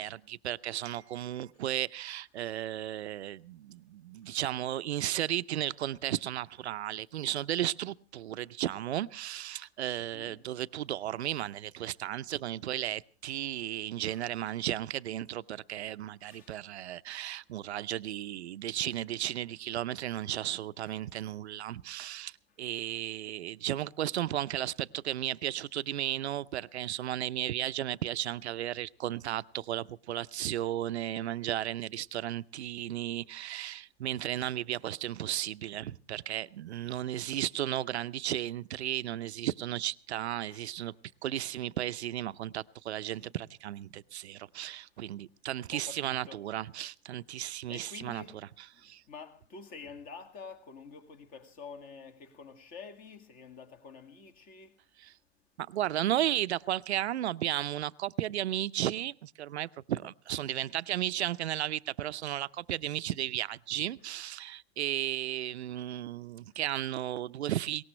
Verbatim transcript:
alberghi, perché sono comunque eh, diciamo inseriti nel contesto naturale, quindi sono delle strutture, diciamo, eh, dove tu dormi, ma nelle tue stanze con i tuoi letti, in genere mangi anche dentro, perché magari per eh, un raggio di decine e decine di chilometri non c'è assolutamente nulla. E diciamo che questo è un po' anche l'aspetto che mi è piaciuto di meno, perché insomma nei miei viaggi a me piace anche avere il contatto con la popolazione, mangiare nei ristorantini, mentre in Namibia questo è impossibile, perché non esistono grandi centri, non esistono città, esistono piccolissimi paesini, ma contatto con la gente praticamente zero, quindi tantissima natura, tantissimissima natura. Ma tu sei andata con un gruppo di persone che conoscevi? Sei andata con amici? Ma guarda, noi da qualche anno abbiamo una coppia di amici, che ormai proprio sono diventati amici anche nella vita, però sono la coppia di amici dei viaggi, e, che hanno due figli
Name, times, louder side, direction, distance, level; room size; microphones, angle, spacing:
voice 1, 0.0-40.9 41.2-48.2 48.8-49.0 55.6-67.8, right 12 dB, 75° right, 0.7 m, -34 dB
voice 2, 45.7-46.4 47.7-48.4 49.1-54.7, left 5 dB, 25° left, 2.0 m, -48 dB
19.5 x 18.5 x 3.2 m
hypercardioid pair, 145°, 33 cm